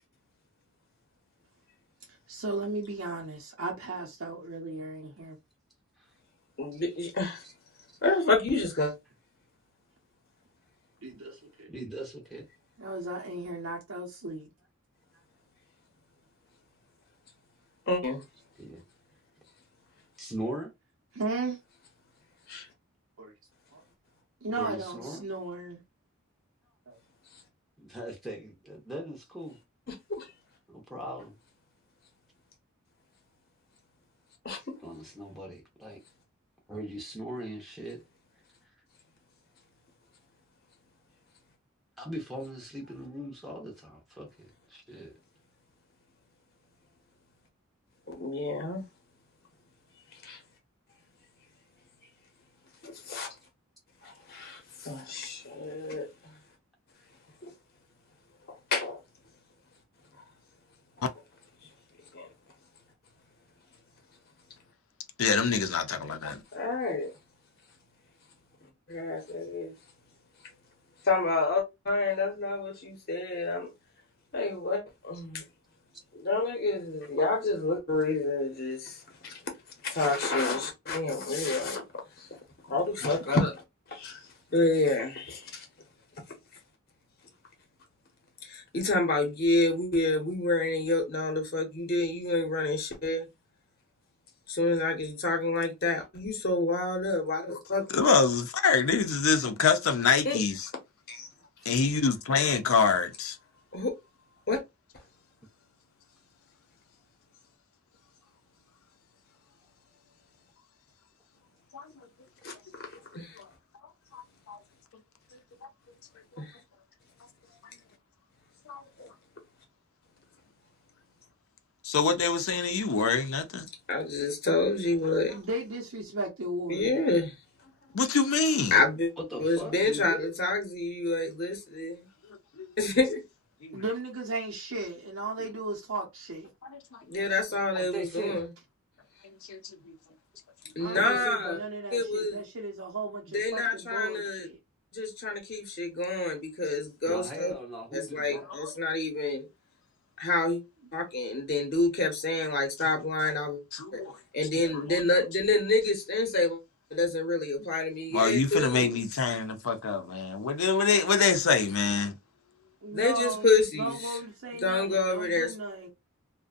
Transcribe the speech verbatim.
So let me be honest. I passed out earlier in here. Where the fuck you just go? That's okay. That's okay. I was out in here knocked out sleep. Okay. Yeah. Snore? Hmm? No, I don't snore. snore. That thing, that, that is cool. No problem. Unless nobody, like, heard you snoring and shit. I'll be falling asleep in the rooms all the time. Fucking shit. Yeah. Oh, shit. Yeah, them niggas not talking like that. Alright. Yes, it is. Talking about, oh, fine, that's not what you said. I'm like, what? Y'all niggas, y'all just look for reason to just talk shit. Damn, real. Hold the fuck up. Yeah. You talking about, yeah, we yeah, we running your, no, the fuck you did, you ain't running shit. As soon as I get talking like that, you so wild up. Why the fuck? It was fire. Niggas just did some custom Nikes. And he used playing cards. What? So what they were saying to you, Worry? Nothing? I just told you what. They disrespected Worry. Yeah. What you mean? I been, what the was fuck? been trying to talk to you, you ain't listening. Them niggas ain't shit, and all they do is talk shit. Yeah, that's all they, they was doing. Nah, none of that, it shit. Was, that shit is a whole bunch of They're not trying to, shit. just trying to keep shit going because Ghost, no, no, it's like, it's not even how he talking. And then dude kept saying, like, stop lying off. And then, then, then, then the niggas then say, it doesn't really apply to me. Oh, you finna make me turn the fuck up, man. What they, what they, what they say, man? They're no, just pussies. Don't go, don't go over there.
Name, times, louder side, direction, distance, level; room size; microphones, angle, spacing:
voice 1, 2.3-5.4 11.0-11.7 12.8-14.5 21.1-21.6 23.2-23.3 23.7-23.8 24.4-25.8 26.9-27.0 125.3-127.0 133.7-136.5 140.8-144.6 162.8-165.9, right 2 dB, 70° right, 0.7 m, -35 dB
voice 2, 6.6-7.4 8.0-8.9 17.9-18.2 22.5-22.7 30.1-30.3 34.4-34.7 48.1-48.8 50.2-50.4 52.8-53.3 54.0-56.1 58.7-59.0 62.1-62.3 66.5-67.1 68.9-69.7 71.1-73.7 74.3-75.4 76.1-79.0 79.2-79.4 79.8-81.8 82.7-83.6 83.9-84.2 84.5-85.6 88.5-93.3 94.5-98.1 100.2-100.4 101.1-101.3 103.7-103.9 104.5-104.6 112.4-112.5 113.1-113.4 116.4-116.5 119.0-119.1 123.9-125.4 126.7-127.3 128.7-129.1 129.4-132.0 132.8-133.2 137.1-138.4 140.8-141.6 141.9-142.4 143.3-144.5 144.9-147.5 147.9-149.5 150.2-150.6 150.9-153.6 153.9-154.0 154.3-156.6 156.9-159.0 162.9-164.0 164.6-165.5, left 3 dB, 45° left, 0.8 m, -28 dB
voice 3, 11.7-12.5 18.6-18.8 20.2-20.7 24.6-25.3 27.8-29.6 30.7-31.3 34.8-36.0 36.7-38.0 42.0-45.2 101.9-102.1 129.2-130.3 137.7-138.4 140.9-141.6 147.1-148.5, right 1 dB, ahead, 0.5 m, -39 dB
voice 4, 65.2-66.4 97.9-100.7 101.7-103.4 111.7-111.9 114.1-114.2 114.5-114.6 118.7-118.8 121.8-123.7 127.9-128.8 132.6-132.7 133.6-133.8 136.7-136.8 139.5-139.6 139.9-140.0 148.6-148.7 152.8-152.9 153.7-154.2 154.7-155.0 158.1-162.1, left 5 dB, 85° left, 0.5 m, -26 dB
2.5 x 2.1 x 2.4 m
head